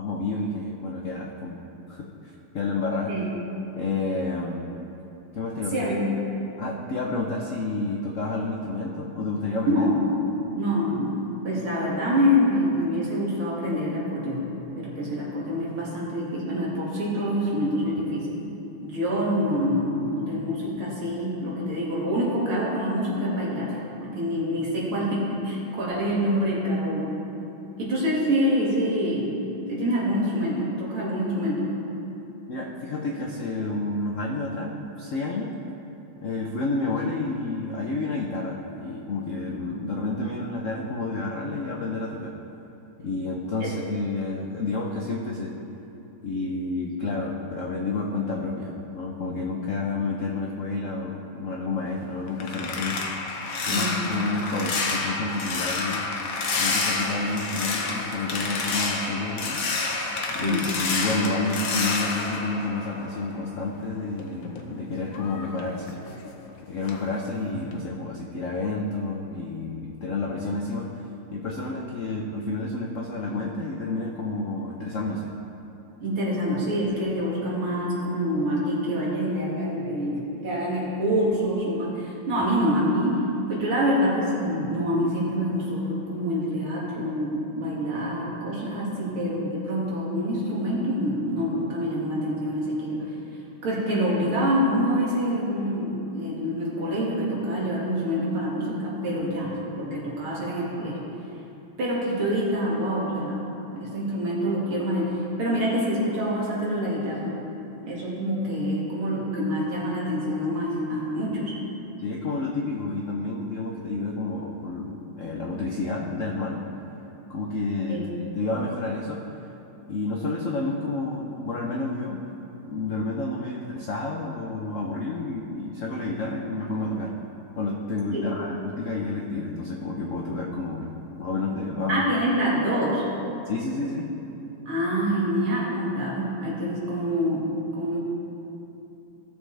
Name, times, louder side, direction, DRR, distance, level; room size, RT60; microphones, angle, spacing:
voice 1, 0.0-1.6 1.9-3.1 3.7-4.7 5.3-5.9 6.6-9.9 10.2-10.4 17.9-18.0 32.5-35.5 36.2-42.3 43.0-45.5 46.2-53.2 53.7-56.1 56.6-59.8 60.3-65.9 66.7-70.9 71.3-75.3 99.4-99.5 112.0-116.6 117.3-119.2 119.9-122.2 122.7-127.1 127.6-132.1 133.5-134.1, left 3 dB, 80° left, -1 dB, 0.7 m, -30 dB
voice 2, 5.7-6.1 9.7-10.0 10.6-14.5 14.8-18.3 18.8-23.8 24.0-27.1 27.8-29.3 29.7-31.7 43.6-43.7 53.7-53.9 60.4-60.7 76.0-83.2 83.5-93.1 93.6-101.0 101.8-103.4 103.7-107.3 107.9-111.5 117.9-118.0 128.1-128.3 131.9-133.0 134.7-138.0, equal, 70° right, -6 dB, 2.8 m, -26 dB
sound 1, 51.9-63.5 63.8-66.5 66.8-67.2 67.5-67.8, left 3 dB, 55° left, 1.0 m, -29 dB
16.0 x 6.8 x 3.3 m, 2.9 s
omnidirectional pair, 2.4 m